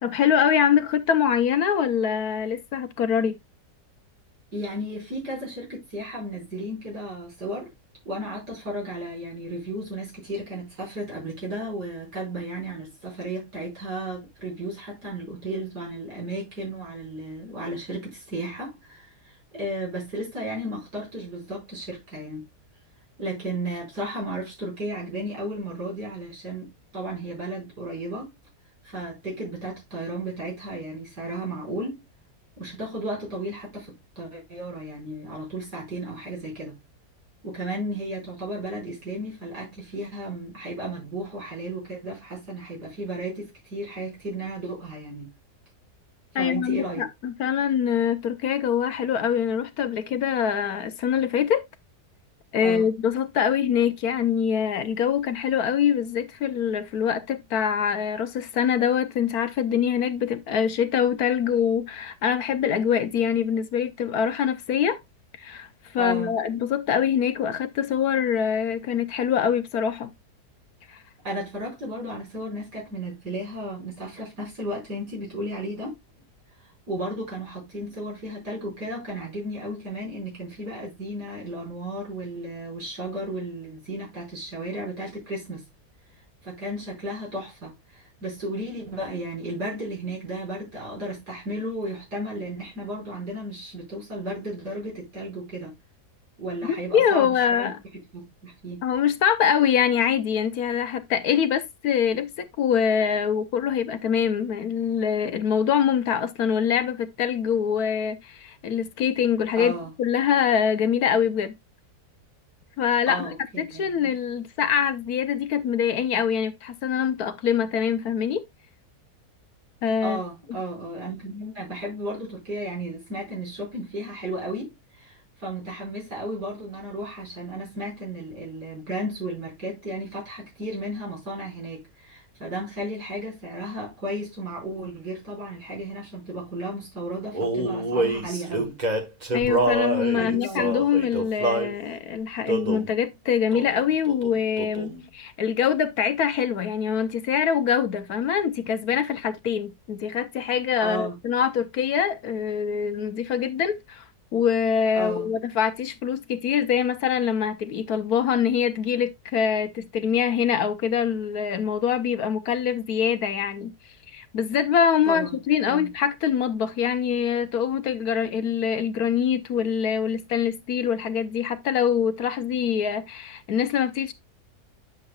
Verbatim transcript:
طب حلو قوي، عندك خطة معينة ولا لسه هتقرري؟ يعني في كذا شركة سياحة منزلين كده صور، وانا قعدت اتفرج على يعني ريفيوز، وناس كتير كانت سافرت قبل كده وكاتبة يعني عن السفرية بتاعتها ريفيوز، حتى عن الاوتيلز وعن الاماكن وعلى ال... وعلى شركة السياحة. آه، بس لسه يعني ما اخترتش بالظبط الشركة يعني. لكن آه، بصراحة ما اعرفش، تركيا عجباني اول مرة دي علشان طبعا هي بلد قريبة، فالتيكت بتاعت الطيران بتاعتها يعني سعرها معقول، مش هتاخد وقت طويل حتى في الطيارة، يعني على طول ساعتين أو حاجة زي كده. وكمان هي تعتبر بلد إسلامي، فالأكل فيها م- هيبقى مذبوح وحلال وكده، فحاسة إن هيبقى فيه فرايتيز كتير، حاجات كتير إن أنا أدوقها يعني. ايوه فأنتي إيه عندك رأيك؟ حق فعلا. آه، تركيا جواها حلو قوي، انا روحت قبل كده السنة اللي فاتت. آه، اه. اتبسطت قوي هناك يعني. آه، الجو كان حلو قوي بالذات في ال... في الوقت بتاع آه، راس السنة دوت. انت عارفة الدنيا هناك بتبقى شتاء وتلج، وانا بحب الاجواء دي يعني، بالنسبة لي بتبقى راحة نفسية. اه. فاتبسطت قوي هناك واخدت صور آه، كانت حلوة قوي بصراحة. أنا اتفرجت برضو على صور ناس كانت منزلاها مسافرة في نفس الوقت اللي انتي بتقولي عليه ده، وبرضو كانوا حاطين صور فيها تلج وكده، وكان عاجبني قوي كمان ان كان في بقى الزينة، الانوار وال- والشجر والزينة بتاعت الشوارع بتاعت الكريسماس، فكان شكلها تحفة. بس قوليلي بقى، يعني البرد اللي هناك ده برد اقدر استحمله ويحتمل؟ لان احنا برضو عندنا مش بتوصل برد لدرجة التلج وكده، ولا بصي، هيبقى صعب هو شوية انك تتفسح فيه؟ هو مش صعب قوي يعني، عادي انت هتقلي بس لبسك و... وكله هيبقى تمام. ال- الموضوع ممتع اصلا، واللعب في التلج والسكيتنج والحاجات دي اه. كلها جميلة قوي بجد. فلا، اه. ما اوكي حسيتش ان يعني. السقعة الزيادة دي كانت مضايقاني قوي يعني، كنت حاسة ان انا متأقلمة تمام، فاهماني؟ آه، اه. اه. اه. انا كمان بحب برضو تركيا، يعني سمعت ان الشوبينج فيها حلو قوي، فمتحمسة قوي برضو ان انا اروح، عشان انا سمعت ان ال- البراندز والماركات يعني فاتحة كتير منها مصانع هناك، فده مخلي الحاجة سعرها كويس ومعقول، غير طبعا الحاجة هنا عشان بتبقى كلها مستوردة فبتبقى اسعارها Always عالية قوي. look at a ايوه فعلا، هم ايه bright هناك رأيك؟ عندهم side ال- of life. الح- Dum المنتجات جميلة dum قوي، dum dum. والجودة بتاعتها حلوة يعني. هو انت سعر وجودة، فاهمة؟ انت كسبانة في الحالتين، انت خدتي حاجة اه. صناعة تركية آه، نظيفة جدا، و... اه. وما دفعتيش فلوس كتير زي مثلا لما هتبقي طالباها ان هي تجيلك آه، تستلميها هنا او كده. الموضوع بيبقى مكلف زيادة يعني. بالذات بقى هما طبعا. شاطرين قوي في طبعا. حاجة المطبخ يعني، تقومة الجر... ال- الجرانيت وال... والستانلس ستيل والحاجات دي. حتى لو تلاحظي آه، الناس لما بتيجي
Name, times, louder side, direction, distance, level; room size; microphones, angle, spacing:
voice 1, 0.0-3.4 46.3-51.6 52.5-65.0 65.4-65.7 65.9-70.1 70.9-71.0 96.7-97.8 98.8-109.7 110.0-111.5 112.8-118.4 119.8-120.2 139.3-154.0 154.3-163.7 164.1-174.1, left 8 dB, 70° left, 1.2 m, -24 dB
voice 2, 4.5-7.7 8.1-22.4 23.2-28.3 28.8-32.0 32.6-36.8 37.4-45.3 46.3-47.1 52.6-52.9 66.0-66.3 71.2-75.9 76.9-85.6 86.4-95.7 96.4-97.7 98.1-98.8 109.6-109.9 113.1-114.1 120.0-138.8 140.1-140.7 150.8-151.2 155.0-155.3 165.0-165.4 165.6-165.9, right 1 dB, 75° right, 5.8 m, -34 dB
Male singing, 137.3-141.7 142.5-142.9 143.5-143.8 144.1-145.0, right 1 dB, 30° right, 1.3 m, -26 dB
9.6 x 7.0 x 2.3 m
omnidirectional pair, 1.8 m